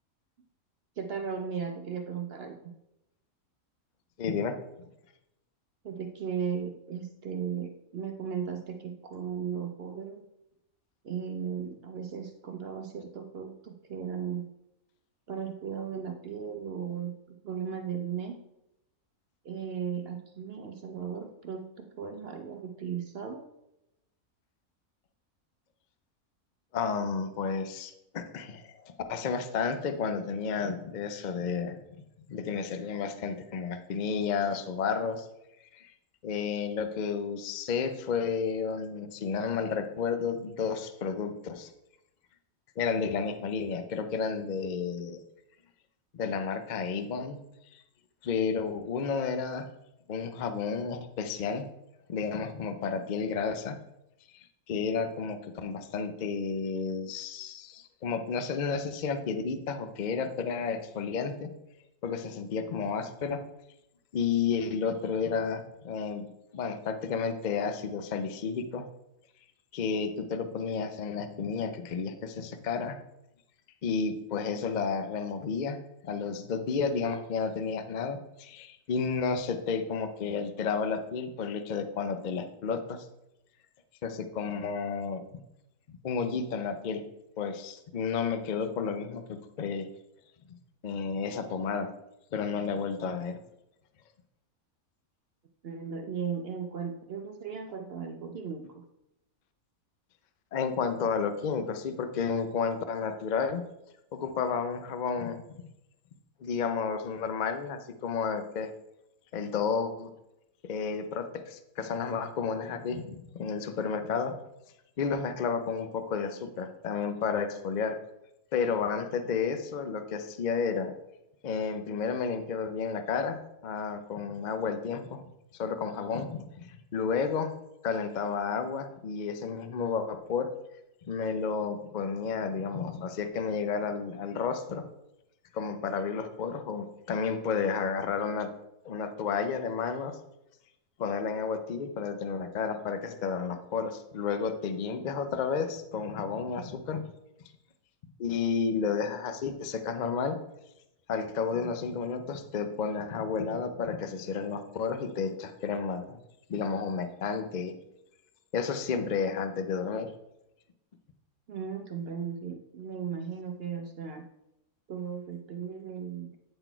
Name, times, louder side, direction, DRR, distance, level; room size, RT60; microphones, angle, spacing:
voice 1, 1.0-2.7 5.8-10.2 11.0-14.5 15.3-18.4 19.4-23.5 95.6-98.8 161.5-164.2 164.9-166.4, right 7 dB, 60° right, 5 dB, 0.6 m, -36 dB
voice 2, 4.2-4.6 26.7-31.8 32.3-35.3 35.7-35.9 36.2-41.7 42.8-45.2 46.1-47.4 47.7-47.8 48.2-49.7 50.1-51.7 52.1-53.8 54.7-61.5 62.0-63.4 64.1-66.3 66.5-68.9 69.7-73.0 73.8-83.1 84.0-85.4 85.9-87.0 87.4-89.9 90.8-91.9 92.3-93.4 100.5-103.6 104.1-105.6 106.4-108.7 109.3-110.1 110.6-114.4 115.0-118.0 118.5-120.9 121.4-125.2 125.6-127.5 127.8-130.5 131.0-134.8 135.5-138.5 138.8-140.2 141.0-147.1 148.2-150.4 151.1-156.2 156.5-157.7 158.5-160.1, left 5 dB, 60° left, 9 dB, 0.4 m, -31 dB
8.9 x 4.0 x 4.4 m, 0.87 s
omnidirectional pair, 1.5 m